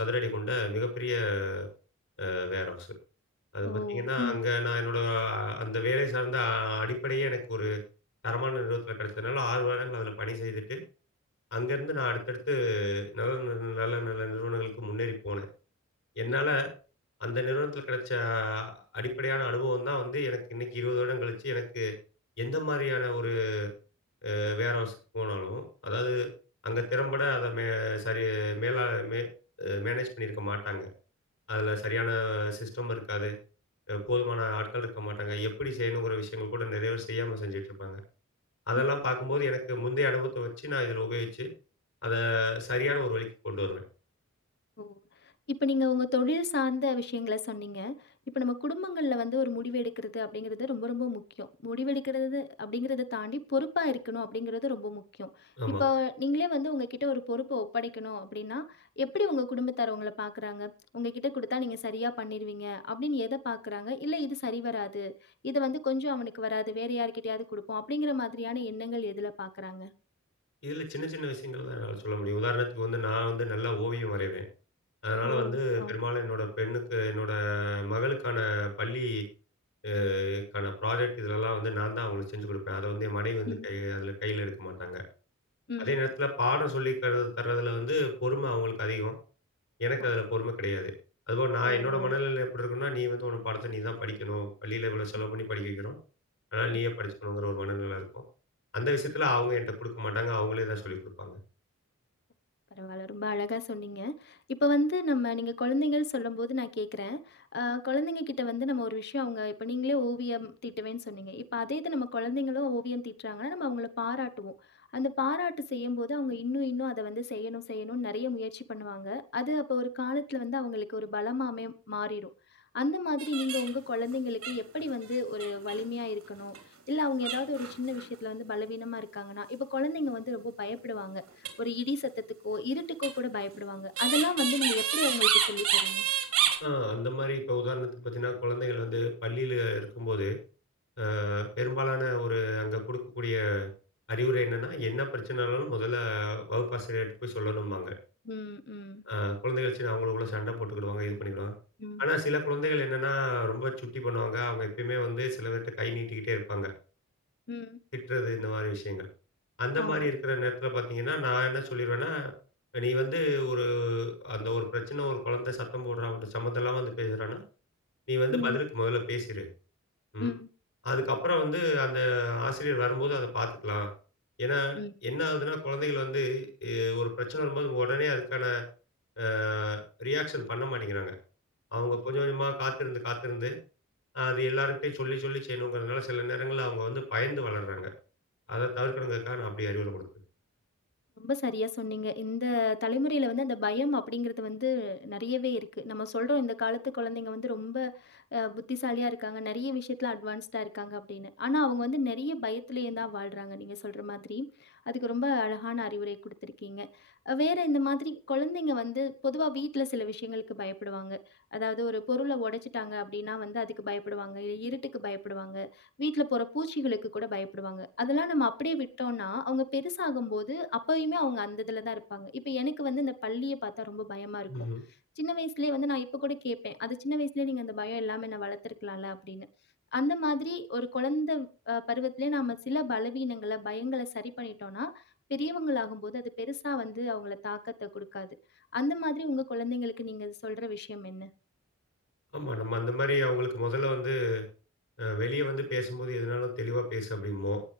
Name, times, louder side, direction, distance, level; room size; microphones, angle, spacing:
voice 1, 0.0-1.7 2.2-2.9 3.5-7.8 8.2-10.8 11.5-15.5 16.1-16.7 17.2-21.9 22.4-23.7 24.2-26.3 26.6-29.3 29.6-30.9 31.5-33.4 33.9-38.0 38.7-41.5 42.0-43.8 55.6-55.8 70.6-74.4 75.0-79.2 79.8-85.0 85.8-89.2 89.8-90.9 91.3-96.0 96.5-98.2 98.7-101.4 136.6-140.4 141.0-143.7 144.1-147.9 149.1-151.5 152.0-156.7 157.9-159.1 159.6-162.3 162.7-167.4 168.1-169.5 170.1-170.3 170.8-173.9 174.4-178.6 179.2-181.1 181.7-183.6 184.1-187.9 188.5-190.0 224.5-224.8 242.3-244.5 245.0-247.6, left 2 dB, 70° left, 6.7 m, -30 dB
voice 2, 3.6-4.4 44.8-45.0 45.5-48.0 48.3-55.5 55.8-58.6 59.0-65.1 65.4-69.9 75.2-75.9 83.5-83.7 85.7-86.0 90.0-90.1 91.6-92.1 95.2-95.3 102.7-114.5 114.9-122.3 122.7-126.6 126.9-131.2 131.6-136.1 148.2-149.0 151.8-152.0 157.5-157.8 159.8-160.1 168.3-168.6 170.2-170.5 174.7-174.9 191.2-211.2 211.5-224.5 225.2-229.5 229.9-234.9 235.3-238.3 238.7-241.3, left 3 dB, 50° left, 1.0 m, -32 dB
sound 1, 123.2-123.9 124.1-124.2 124.4-125.8 126.4-126.6 127.2-128.1 131.3-131.5 133.0-136.6, right 9 dB, 85° right, 3.6 m, -28 dB
18.5 x 9.3 x 3.4 m
head